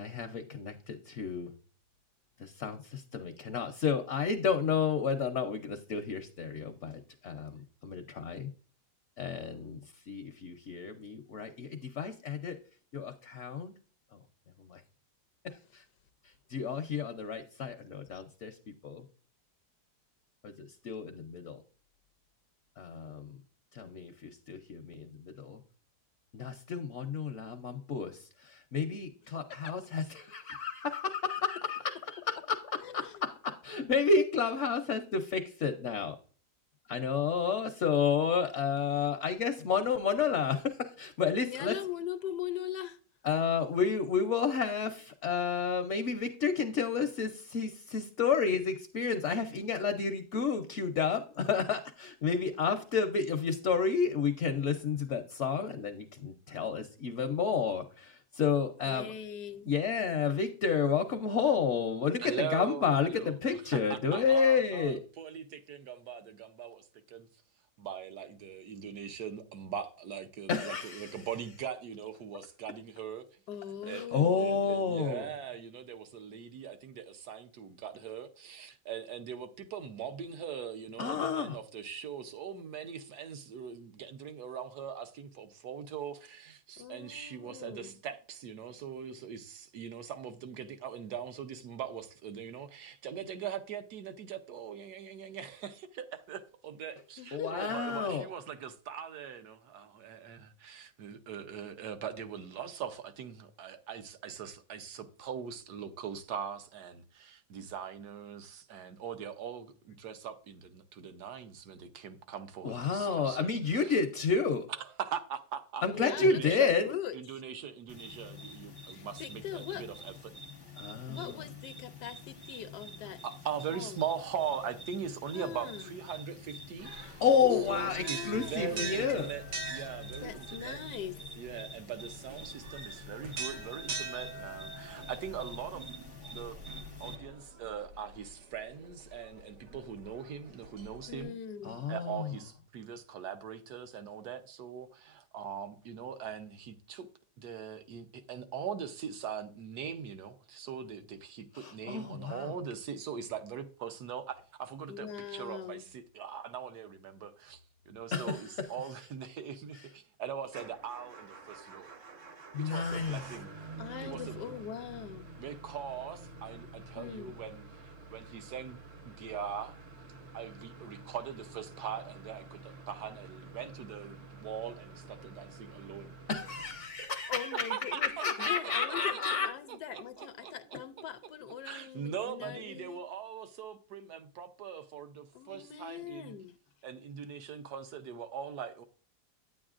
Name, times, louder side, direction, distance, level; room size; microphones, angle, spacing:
voice 1, 0.0-1.5 2.4-8.5 9.2-9.8 10.1-12.6 12.9-13.7 14.1-14.2 14.6-14.8 15.7-15.8 16.2-18.6 18.8-19.0 20.4-21.6 22.8-23.4 23.7-25.6 26.3-32.6 32.9-36.2 36.9-41.7 43.2-59.1 59.7-65.0 70.5-71.1 73.9-75.3 81.0-81.6 97.3-98.3 112.6-114.7 115.8-116.9 120.8-121.5 127.2-129.3 141.6-142.3 151.5-152.5 158.1-158.7 162.5-163.2 176.3-179.5, left 6 dB, 60° left, 0.8 m, -31 dB
voice 2, 32.8-33.2 33.8-33.9 41.4-43.0 58.9-59.7 73.5-75.0 86.8-87.9 97.2-97.9 115.9-117.4 118.9-119.9 121.1-123.2 123.7-124.0 125.3-125.9 126.8-129.1 130.2-131.2 141.1-141.8 154.9-155.8 163.8-165.3 166.9-167.4 177.3-183.0 185.3-186.6, left 10 dB, 80° left, 1.2 m, -41 dB
voice 3, 62.2-67.3 67.8-73.2 73.8-113.5 113.7-114.0 114.7-116.7 117.1-120.3 123.0-127.2 127.7-129.4 129.7-130.8 131.4-135.9 136.3-141.4 141.9-147.1 147.4-157.6 157.9-161.9 162.6-163.6 164.0-164.4 165.4-168.8 169.0-169.8 170.3-176.2 177.0-179.2 179.7-180.5 181.6-186.3 186.8-188.8, right 8 dB, 70° right, 1.3 m, -41 dB
sound 1, 117.9-137.2, left 2 dB, 25° left, 0.5 m, -48 dB
sound 2, 126.8-141.2, right 3 dB, 85° right, 2.1 m, -44 dB
Motor vehicle (road) / Engine starting / Idling, 160.4-177.4, right 3 dB, 45° right, 1.0 m, -49 dB
9.5 x 8.7 x 2.4 m
omnidirectional pair, 1.8 m